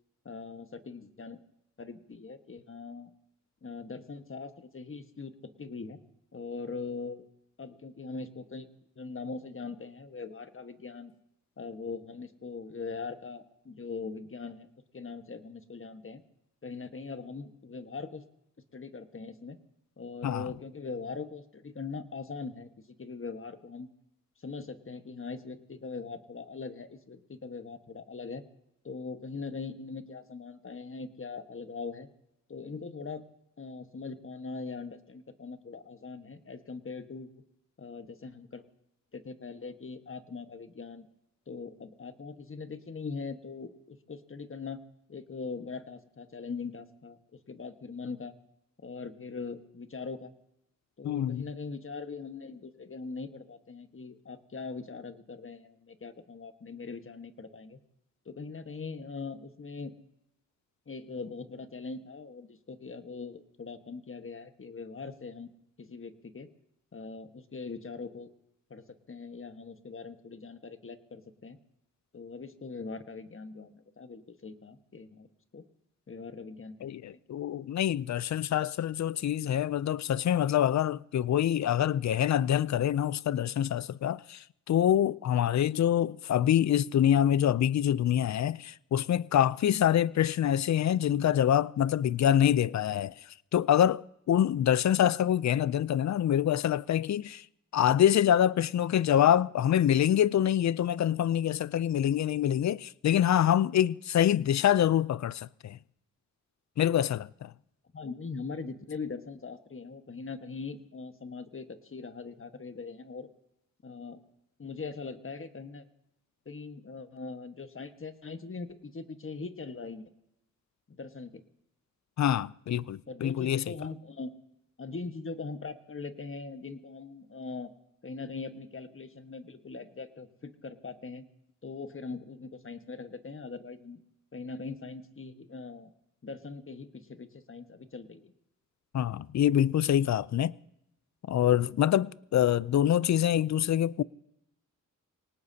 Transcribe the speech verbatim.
अ, सटीक जानकारी दी है कि हाँ अ, दर्शन शास्त्र से ही इसकी उत्पत्ति हुई है। और अब क्योंकि हम इसको कई नामों से जानते हैं, व्यवहार का विज्ञान, अब हम इसको व्यवहार का जो विज्ञान है उसके नाम से अब हम इसको जानते हैं। कहीं ना कहीं अब हम व्यवहार को स्टडी करते हैं इसमें। और हाँ क्योंकि व्यवहारों को स्टडी करना आसान है, किसी के भी व्यवहार को हम समझ सकते हैं कि हाँ इस व्यक्ति का व्यवहार थोड़ा अलग है, इस व्यक्ति का व्यवहार थोड़ा अलग है। तो कहीं ना कहीं इनमें क्या समानताएं हैं, क्या अलगाव है, तो इनको थोड़ा अ, समझ पाना या अंडरस्टैंड कर पाना थोड़ा आसान है एज कम्पेयर टू जैसे हम करते थे पहले कि आत्मा का विज्ञान। तो अब आत्मा किसी ने देखी नहीं है, तो उसको स्टडी करना एक अ, बड़ा टास्क था, चैलेंजिंग टास्क था। उसके बाद फिर मन का, और फिर विचारों का। तो कहीं हम्म ना कहीं विचार भी हमने एक दूसरे के हम नहीं पढ़ पाते हैं कि आप क्या विचार अभी कर रहे हैं, मैं क्या कर रहा हूँ, आपने मेरे विचार नहीं पढ़ पाएंगे। तो कहीं ना कहीं अ, उसमें एक बहुत बड़ा चैलेंज था, और जिसको कि अब थोड़ा कम किया गया है कि व्यवहार से हम किसी व्यक्ति के अ, उसके विचारों को पढ़ सकते हैं, या हम उसके बारे में थोड़ी जानकारी कलेक्ट कर सकते हैं। तो अब इसको व्यवहार का विज्ञान जो आपने बताया बिल्कुल सही कहा कि हम इसको व्यवहार का विज्ञान कह सही है। सकते हैं। तो नहीं, दर्शन शास्त्र जो चीज है मतलब सच में, मतलब अगर कि कोई अगर गहन अध्ययन करे ना उसका, दर्शन शास्त्र का, तो हमारे जो अभी इस दुनिया में, जो अभी की जो दुनिया है, उसमें काफी सारे प्रश्न ऐसे हैं जिनका जवाब मतलब विज्ञान नहीं दे पाया है। तो अगर उन दर्शन शास्त्र का कोई गहन अध्ययन करे ना, तो मेरे को ऐसा लगता है कि आधे से ज्यादा प्रश्नों के जवाब हमें मिलेंगे तो नहीं, ये तो मैं कंफर्म नहीं कह सकता कि मिलेंगे नहीं मिलेंगे, लेकिन हाँ हम एक सही दिशा जरूर पकड़ सकते हैं, मेरे को ऐसा लगता है। हाँ नहीं, हमारे जितने भी दर्शन शास्त्री हैं वो कहीं ना कहीं अ, समाज को एक अच्छी राह दिखा कर गए हैं। और अ, मुझे ऐसा लगता है कि कहीं ना कहीं अ, जो साइंस है, साइंस भी इनके पीछे पीछे ही चल रही है दर्शन के। हाँ बिल्कुल और जिन बिल्कुल, ये चीज़ों सही को हम कहा। अ, जिन चीज़ों को हम प्राप्त कर लेते हैं, जिनको हम अ, कहीं ना कहीं अपनी कैलकुलेशन में बिल्कुल एग्जैक्ट फिट कर पाते हैं, तो वो फिर हम उनको साइंस में रख देते हैं। अदरवाइज हम कहीं ना कहीं साइंस की अ, दर्शन के ही पीछे पीछे साइंस अभी चल रही है। हाँ ये बिल्कुल सही कहा आपने। और मतलब अ, दोनों चीजें एक दूसरे के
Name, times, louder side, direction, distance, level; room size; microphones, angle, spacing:
voice 1, 0.2-1.4 1.8-3.1 3.6-6.0 6.3-7.2 7.6-8.7 9.0-11.1 11.6-14.7 14.9-16.2 16.6-18.2 18.7-19.6 20.0-22.7 23.0-23.9 24.4-28.4 28.8-32.1 32.5-33.2 33.6-37.3 37.8-38.6 39.1-41.1 41.5-44.8 45.1-47.2 47.5-48.3 48.8-50.3 51.0-57.8 58.2-59.9 60.9-65.5 65.8-66.5 66.9-68.3 68.7-71.6 72.1-75.3 75.5-75.7 76.1-77.2 107.9-113.3 113.8-114.2 114.6-115.8 116.4-120.0 120.9-121.4 123.1-124.4 124.8-127.7 128.0-131.3 131.6-134.0 134.3-135.9 136.2-138.3, left 4 dB, 40° left, 1.4 m, -41 dB
voice 2, 51.0-51.5 76.8-93.1 93.5-97.4 97.7-105.8 106.8-107.5 122.2-123.7 138.9-140.5 141.3-144.0, left 10 dB, 60° left, 0.5 m, -25 dB
24.0 x 19.0 x 2.8 m
cardioid pair, 65°, 32 cm